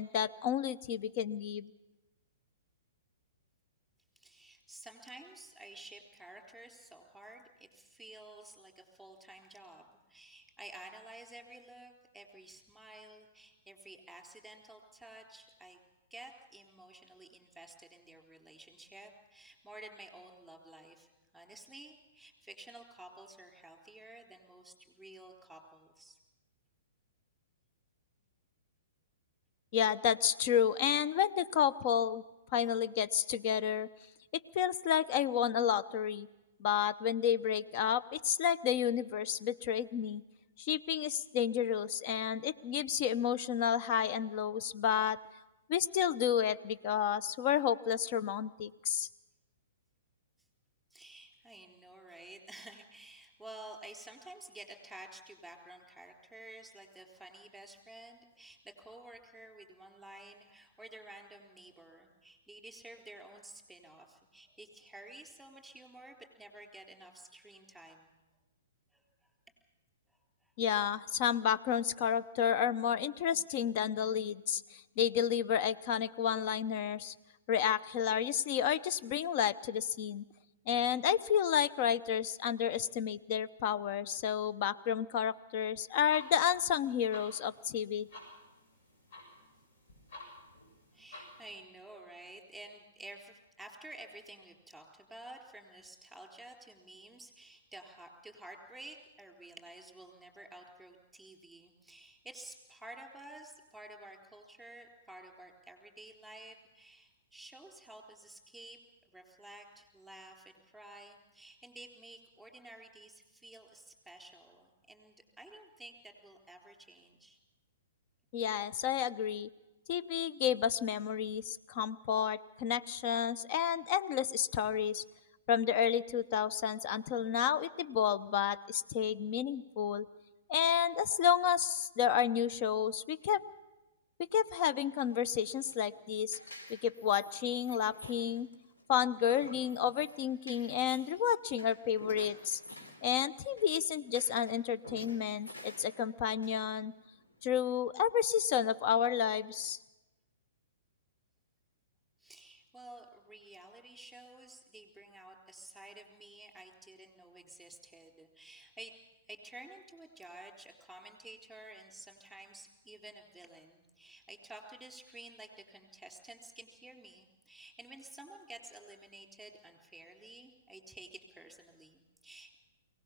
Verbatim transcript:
that only T V can give. Sometimes I ship characters so hard it feels like a full time job. I analyze every look, every smile, every accidental touch. I get emotionally invested in their relationship more than my own love life. Honestly, fictional couples are healthier than most real couples. Yeah, that's true. And when the couple finally gets together, it feels like I won a lottery. But when they break up, it's like the universe betrayed me. Shipping is dangerous and it gives you emotional high and lows, but we still do it because we're hopeless romantics. I know, right? Well, I sometimes get attached to background characters like the funny best friend, the coworker with one line, or the random neighbor. They deserve their own spin off. They carry so much humor but never get enough screen time. Yeah, some backgrounds character are more interesting than the leads. They deliver iconic one-liners, react hilariously, or just bring life to the scene. And I feel like writers underestimate their power, so background characters are the unsung heroes of T V. I know, right? And ev- after everything we've talked about, from nostalgia to memes to, heart- to heartbreak, I realize we'll never outgrow T V. It's part of us, part of our culture, part of our everyday life. Shows help us escape, reflect, laugh, and cry, and they make ordinary days feel special. And I don't think that will ever change. Yes, I agree. T V gave us memories, comfort, connections, and endless stories. From the early two thousands until now, it evolved but stayed meaningful. And as long as there are new shows, we kept we kept having conversations like this. We kept watching, laughing, fangirling, overthinking, and rewatching our favorites. And T V isn't just an entertainment, it's a companion through every season of our lives. Well, reality shows, they bring out a side of me I didn't know existed. I I turn into a judge, a commentator, and sometimes even a villain. I talk to the screen like the contestants can hear me. And when someone gets eliminated unfairly, I take it personally.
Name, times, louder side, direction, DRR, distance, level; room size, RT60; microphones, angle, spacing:
voice 1, 0.0-1.7 29.7-32.2 32.5-33.9 34.5-36.3 36.6-40.2 40.6-45.2 45.7-49.1 70.6-77.1 77.5-80.2 80.7-88.1 118.3-119.5 119.9-125.0 125.5-130.1 130.5-133.4 134.3-136.4 136.7-138.5 138.9-142.6 143.0-146.9 147.4-149.8, left 9 dB, 45° left, 15 dB, 0.7 m, -31 dB
voice 2, 4.2-15.8 16.1-21.1 21.3-26.2 50.9-68.1 68.9-69.3 70.1-70.5 73.5-73.6 90.9-108.8 109.1-117.4 146.4-146.5 152.2-158.9 159.3-172.5, right 2 dB, ahead, 2 dB, 4.0 m, -52 dB
sound 1, 86.0-91.5, left 2 dB, 65° left, 7.5 m, -53 dB
sound 2, 134.2-149.4, left 1 dB, 85° left, 3.7 m, -52 dB
23.0 x 18.0 x 7.2 m, 1.0 s
hypercardioid pair, 120°, 0 cm